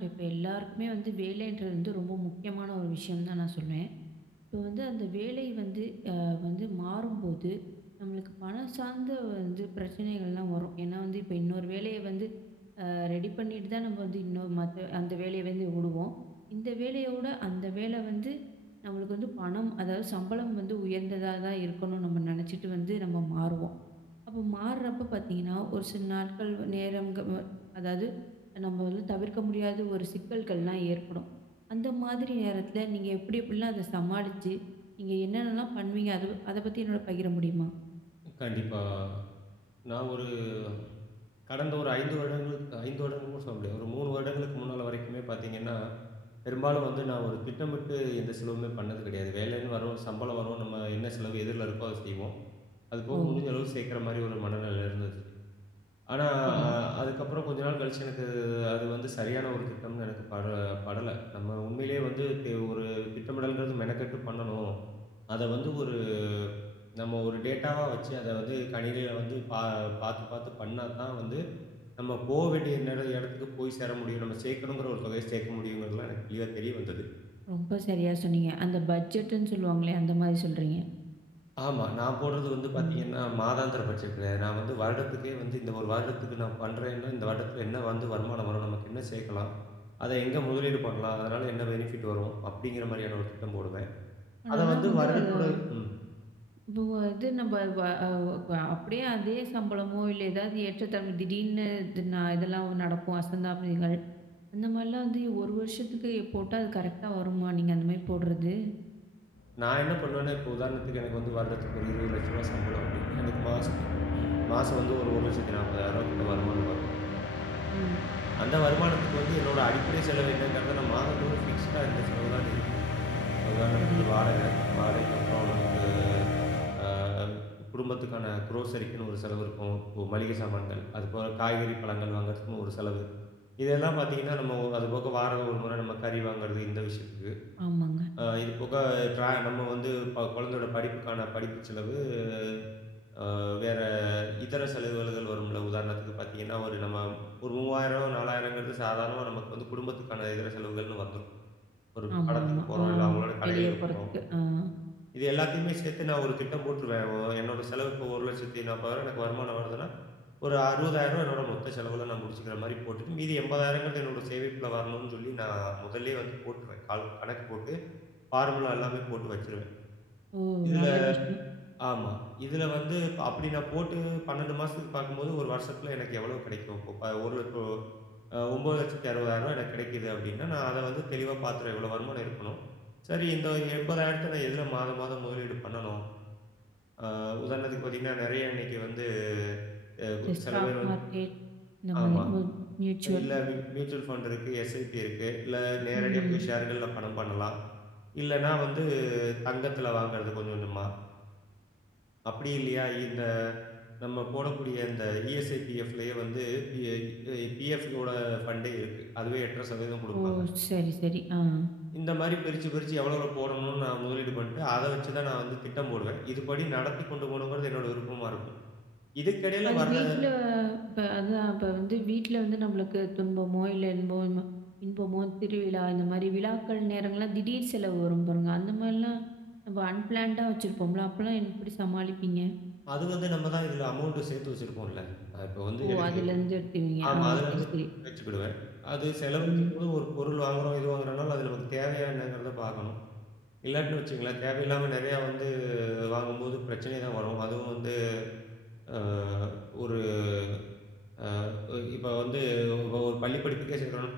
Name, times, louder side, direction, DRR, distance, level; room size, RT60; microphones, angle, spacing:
voice 1, 0.0-3.9 4.5-7.6 8.0-12.3 12.8-16.1 16.5-18.4 18.8-23.7 24.3-27.4 27.7-28.1 28.6-31.2 31.7-34.6 35.0-37.7 53.1-53.4 56.5-56.8 77.5-80.8 82.8-83.0 94.4-95.6 96.7-104.0 104.5-108.7 117.7-118.0 123.8-124.0 137.6-138.1 152.1-154.0 154.3-154.7 170.3-171.4 190.3-191.3 191.8-192.5 192.8-193.3 195.9-196.4 210.1-211.7 219.6-224.4 224.8-229.2 229.7-232.5 235.8-237.9 239.4-239.7, right 2 dB, 45° right, 10 dB, 0.4 m, -31 dB
voice 2, 38.4-39.2 39.8-40.9 41.5-45.9 46.4-52.3 52.9-55.1 56.1-64.8 65.3-66.5 66.9-71.5 72.0-77.1 81.6-89.5 90.0-93.9 94.5-95.9 109.6-113.8 114.1-116.9 118.4-122.6 123.4-126.3 126.7-127.4 127.7-133.1 133.6-137.4 138.2-142.7 143.1-151.2 152.0-154.1 155.1-159.9 160.4-167.8 168.3-169.6 170.6-171.2 171.8-177.8 178.3-182.6 183.1-186.0 187.0-189.6 190.0-190.9 191.9-192.3 193.0-197.6 198.1-200.9 202.2-203.6 204.0-208.9 209.2-210.4 211.9-218.4 219.1-220.2 232.9-236.4 237.0-237.6 238.0-238.5 238.8-242.9 243.6-248.3 248.9-250.6 251.2-254.1, left 1 dB, 20° left, 3 dB, 0.5 m, -33 dB
sound 1, 109.5-109.6 109.8-127.2, left 3 dB, 70° left, 0.5 m, -32 dB
8.0 x 6.0 x 3.6 m, 1.4 s
head